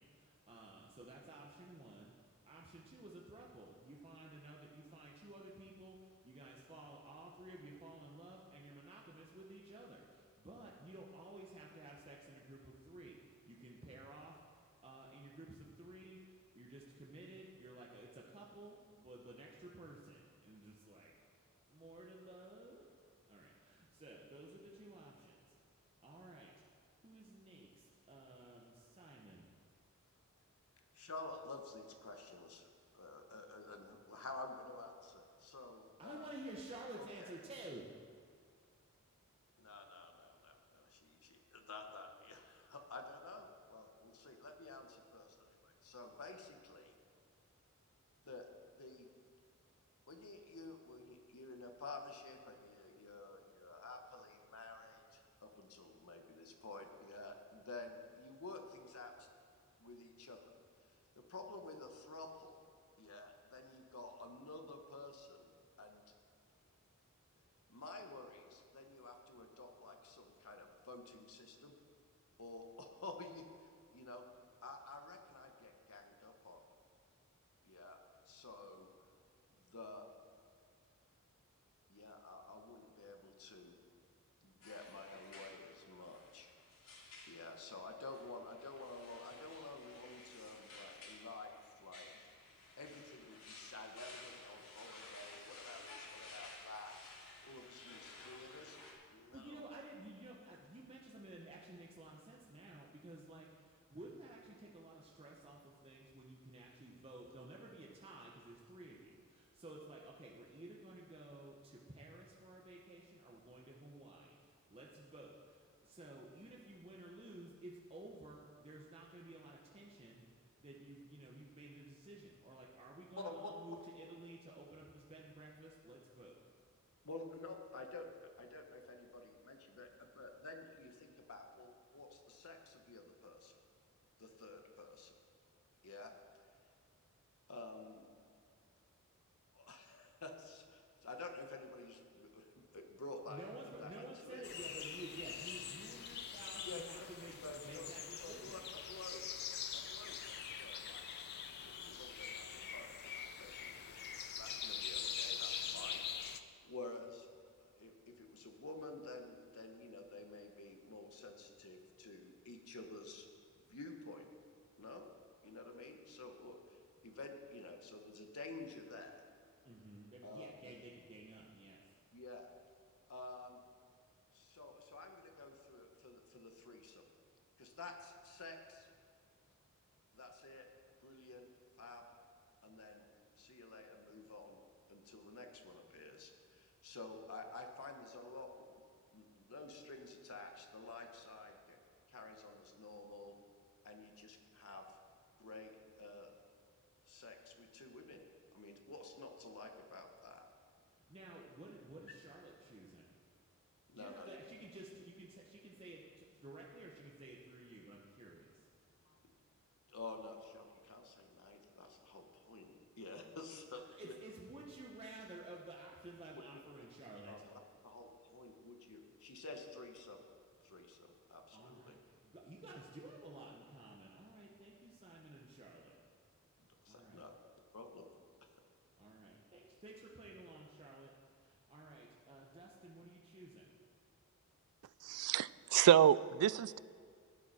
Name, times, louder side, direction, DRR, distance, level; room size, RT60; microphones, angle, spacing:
voice 1, 0.0-2.1 2.5-14.4 14.8-21.1 21.7-25.4 26.0-26.5 27.0-29.5 36.0-37.9 99.3-120.3 120.6-126.4 143.3-148.6 169.6-171.8 200.9-203.2 203.9-208.7 213.9-217.3 221.5-225.9 226.9-227.2 229.0-231.1 231.4-233.7, right 1 dB, 25° right, -2 dB, 1.0 m, -54 dB
voice 2, 30.9-32.7 32.9-36.3 37.0-37.3 39.6-46.9 48.2-48.5 48.8-49.1 50.1-59.3 59.8-60.5 61.1-62.5 63.0-65.5 65.8-66.0 67.7-71.7 72.4-74.2 74.6-76.6 77.6-78.0 78.2-78.9 79.6-80.0 81.9-83.8 84.4-86.5 87.3-92.2 92.8-96.9 97.5-98.8 99.1-99.7 123.2-123.5 127.0-128.1 128.4-133.6 134.2-135.2 135.8-136.1 137.5-138.1 139.5-143.4 143.8-144.4 146.7-146.8 147.4-147.9 148.2-148.6 148.9-149.2 149.7-156.0 156.6-157.3 157.6-163.3 163.7-164.3 164.8-165.0 165.4-166.8 167.0-169.2 170.2-170.8 172.1-172.5 173.1-173.6 174.3-177.0 177.6-178.9 180.1-180.7 181.0-181.5 181.8-182.0 182.6-183.1 183.4-184.6 184.9-188.5 189.1-191.8 192.1-193.3 193.8-194.8 195.4-196.3 197.1-198.2 198.5-200.4 203.9-204.3 209.0-209.3 209.9-214.1 216.3-216.4 217.3-220.2 220.6-221.9 226.8-227.3 227.7-228.1, left 3 dB, 85° left, 5 dB, 1.3 m, -51 dB
sound 1, 84.6-98.9, left 3 dB, 65° left, 2.7 m, -56 dB
sound 2, 144.4-156.4, left 9 dB, 50° left, 0.6 m, -44 dB
voice 3, 235.0-236.8, right 10 dB, 85° right, 18 dB, 0.3 m, -28 dB
15.0 x 11.5 x 4.3 m, 2.2 s
head